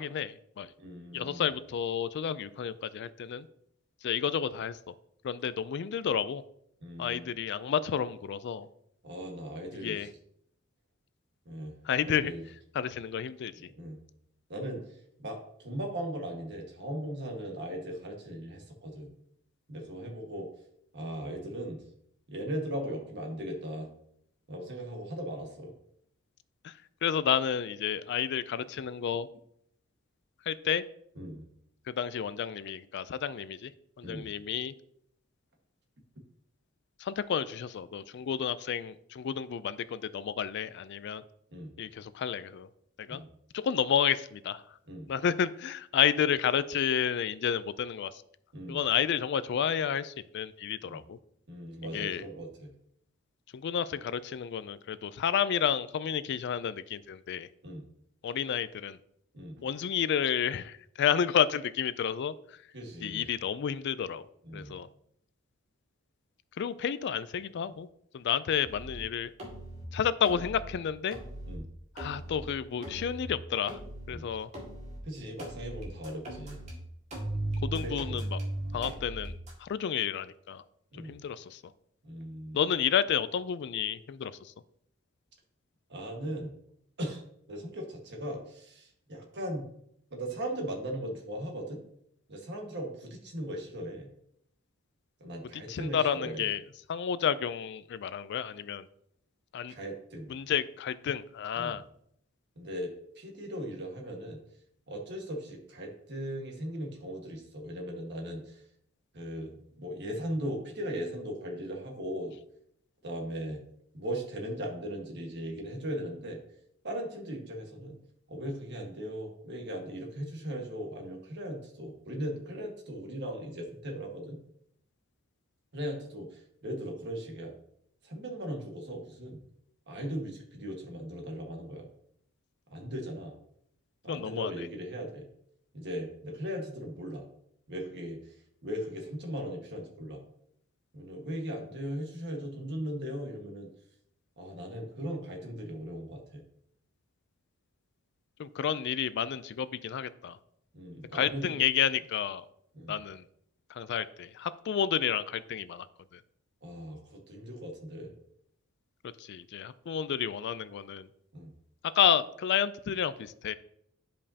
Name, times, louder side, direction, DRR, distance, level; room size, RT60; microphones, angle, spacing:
voice 1, 0.0-0.7 1.1-3.5 4.0-4.9 5.2-6.4 7.0-8.7 9.7-10.1 11.9-12.3 12.7-13.5 26.6-29.3 30.5-30.8 31.9-33.7 34.0-34.7 37.0-41.2 41.8-42.7 43.0-43.2 43.5-44.6 45.1-48.2 48.7-51.2 51.9-52.2 53.5-57.5 58.2-59.0 59.6-62.3 63.0-64.2 64.5-64.9 66.6-67.9 68.1-69.3 69.9-71.2 72.0-73.8 74.1-74.5 77.6-78.4 78.7-79.3 79.6-80.6 81.1-81.6 82.5-84.3 95.5-96.6 96.9-98.9 99.5-99.7 100.3-101.8 134.1-134.7 148.4-150.4 151.1-152.4 152.9-153.2 153.7-155.9 156.1-156.2 159.2-161.1 162.0-163.5, left 8 dB, 55° left, 15 dB, 0.3 m, -30 dB
voice 2, 0.8-1.5 6.8-7.3 9.0-10.1 11.4-11.7 12.2-12.4 13.8-14.0 14.5-14.8 15.2-19.1 19.7-20.5 20.9-21.8 22.3-23.9 24.5-25.7 31.2-31.5 34.0-34.3 41.5-41.7 43.1-43.3 44.9-45.1 48.5-48.8 50.8-51.0 51.5-52.7 57.6-57.9 59.3-59.6 62.7-63.3 64.4-64.8 71.5-71.7 74.1-74.3 75.0-76.6 77.8-78.0 80.9-81.2 82.0-82.6 85.9-86.5 87.0-87.2 87.5-89.7 90.1-91.8 92.3-94.1 95.2-96.5 99.8-100.3 101.6-101.8 102.6-104.4 104.9-108.6 109.1-112.3 113.0-113.6 113.9-116.4 116.8-118.0 118.3-124.4 125.7-127.5 128.0-129.4 129.9-131.9 132.7-133.3 134.0-135.3 135.7-137.3 137.7-138.3 138.6-140.2 140.9-143.7 144.4-146.4 150.7-151.6 152.7-153.0 156.6-157.0 157.3-158.1 161.3-161.5, equal, 55° right, 1 dB, 1.6 m, -38 dB
sound 1, 68.6-69.0 69.4-69.9 70.3-70.7 71.1-71.6 72.0-72.4 72.8-73.3 73.7-74.2 74.5-75.0 75.4-76.7 77.1-79.5, right 1 dB, 35° right, 2.0 m, -37 dB
10.5 x 5.2 x 2.8 m, 0.71 s
head